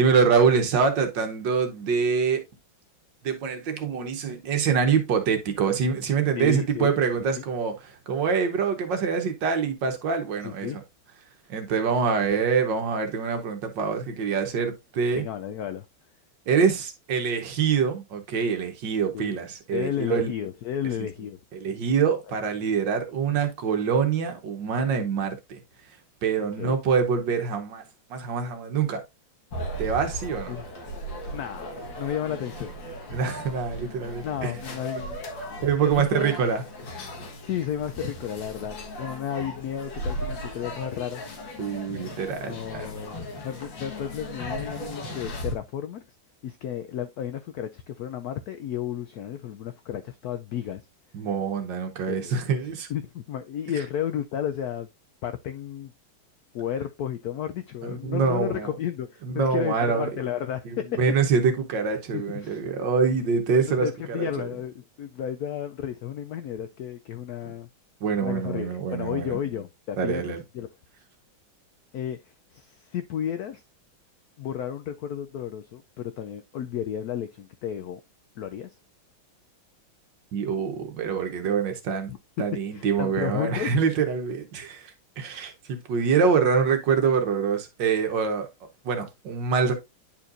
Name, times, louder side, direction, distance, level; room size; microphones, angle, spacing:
voice 1, 0.0-2.4 3.2-10.8 11.5-15.2 16.5-20.3 21.5-25.6 26.2-27.8 28.1-29.0 29.8-30.5 32.3-32.4 33.1-34.5 35.6-36.6 41.6-42.9 51.1-52.9 57.8-58.7 59.2-60.1 60.6-64.5 68.0-69.4 70.0-70.4 80.3-82.1 82.4-88.5 88.8-89.7, right 6 dB, 65° right, 1.7 m, -25 dB
voice 2, 6.4-6.9 10.4-10.8 15.1-15.8 19.1-19.4 19.7-21.4 26.6-26.8 30.5-30.7 31.3-32.7 34.2-35.2 35.5-36.4 37.4-41.2 42.5-46.0 46.4-50.8 52.1-52.6 52.9-54.9 55.2-55.9 56.5-60.9 62.1-62.6 63.8-67.7 68.2-70.7 71.9-72.2 72.5-73.6 74.4-78.0 78.4-78.7 82.1-82.2 82.7-83.7, left 9 dB, 85° left, 0.8 m, -32 dB
sound 1, 29.5-45.5, equal, 65° left, 2.1 m, -37 dB
9.8 x 4.4 x 2.5 m
omnidirectional pair, 2.2 m